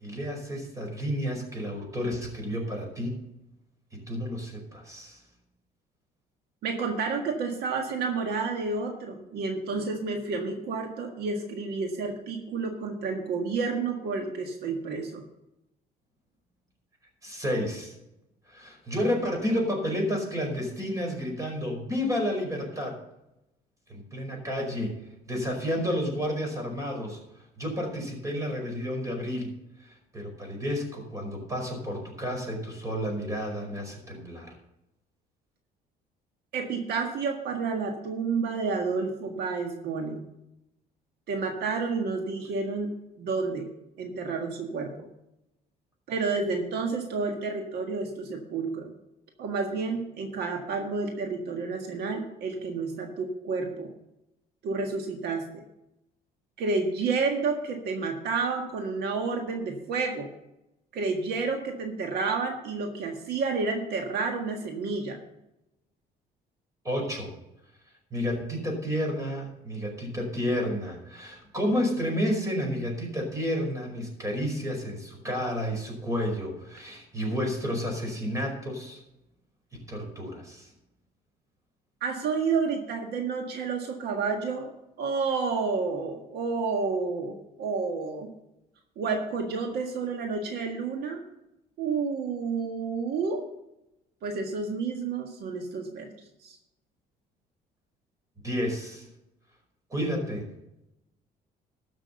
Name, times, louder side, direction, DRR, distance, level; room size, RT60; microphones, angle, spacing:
voice 1, 0.0-3.2 4.1-5.2 17.2-17.9 18.5-23.0 23.9-24.9 25.3-27.2 27.6-29.5 29.8-34.5 66.8-67.3 68.1-79.0 79.9-80.7 98.4-99.0 99.9-100.4, equal, 20° right, 1 dB, 5.0 m, -31 dB
voice 2, 6.6-15.2 36.5-40.2 41.3-42.9 43.2-43.7 44.0-45.1 46.1-48.9 49.4-53.9 54.6-55.6 56.6-60.3 60.9-65.2 82.0-84.7 85.0-88.3 89.0-91.2 91.8-93.4 94.2-96.1 96.4-96.6, right 4 dB, 75° right, 3 dB, 1.7 m, -30 dB
13.0 x 6.2 x 6.9 m, 0.87 s
cardioid pair, 110°, 17 cm